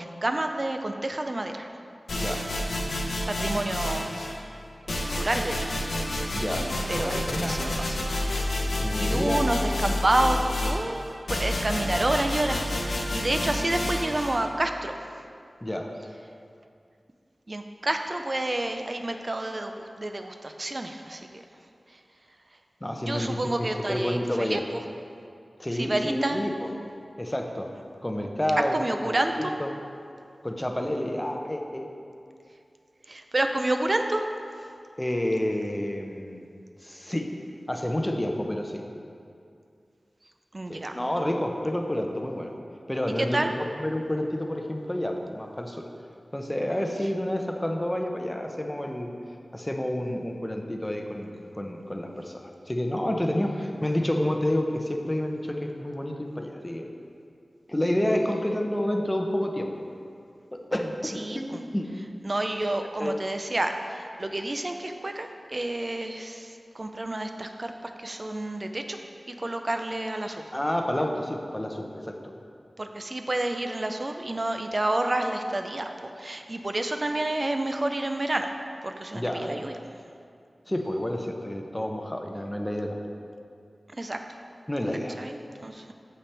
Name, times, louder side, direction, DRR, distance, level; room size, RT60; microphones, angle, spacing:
voice 1, 0.0-1.7 3.3-4.1 4.9-5.6 6.9-8.0 9.0-14.9 17.5-21.4 23.0-24.6 25.8-26.4 28.7-29.5 33.1-34.2 40.5-40.9 43.2-43.5 61.0-61.6 62.2-67.7 68.0-69.0 69.3-70.4 72.8-75.9 76.2-78.5 78.8-79.8 84.0-84.2 85.2-85.4 85.6-85.9, right 1 dB, 40° right, 5 dB, 0.5 m, -29 dB
sound 1, 2.1-4.4 4.9-14.4, left 1 dB, 85° left, 0.8 m, -29 dB
voice 2, 2.1-2.5 6.3-7.6 8.8-9.4 15.6-15.9 22.8-24.6 25.6-26.7 27.2-27.7 28.0-29.7 30.4-31.9 35.0-36.4 36.8-37.3 37.7-38.8 40.7-42.5 42.9-45.9 46.3-49.1 49.5-56.8 57.7-59.7 60.5-61.4 61.7-61.9 63.0-63.1 70.5-72.3 79.1-79.5 80.7-83.0 84.7-85.2, left 1 dB, 15° left, 3 dB, 0.7 m, -29 dB
8.5 x 7.0 x 3.4 m, 2.4 s
wide cardioid pair, 75°, 0 cm